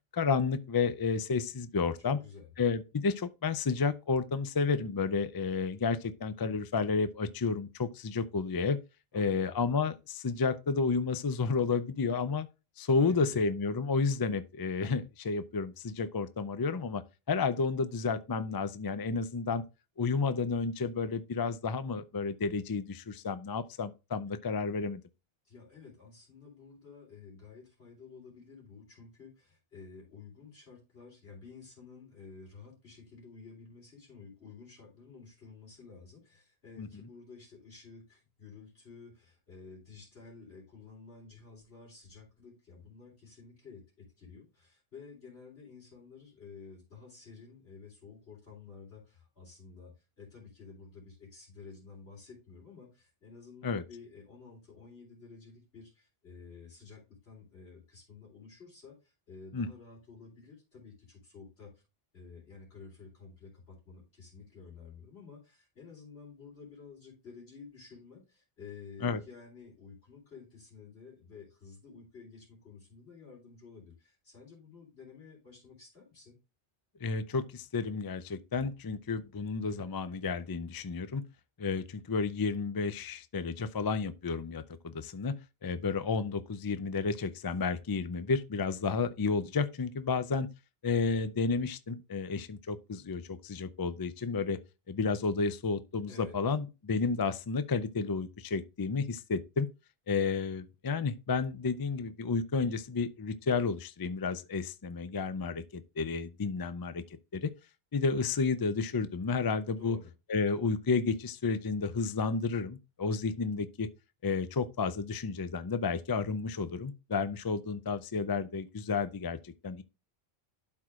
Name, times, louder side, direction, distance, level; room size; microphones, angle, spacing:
voice 1, 0.1-2.2 2.6-8.8 9.1-12.5 12.8-17.0 17.3-19.6 20.0-25.0 36.8-36.9 53.6-53.8 59.5-59.7 69.0-69.2 77.0-81.2 81.6-85.3 85.6-90.5 90.8-94.6 94.9-99.7 100.1-107.0 107.3-107.5 107.9-110.0 110.3-113.9 114.2-119.8, left 4 dB, 35° left, 0.4 m, -31 dB
voice 2, 2.0-2.5 9.1-9.5 13.0-13.4 25.4-61.8 62.1-76.4 96.1-96.4 109.7-110.1, left 5 dB, 80° left, 3.9 m, -52 dB
12.0 x 4.7 x 2.4 m
omnidirectional pair, 1.0 m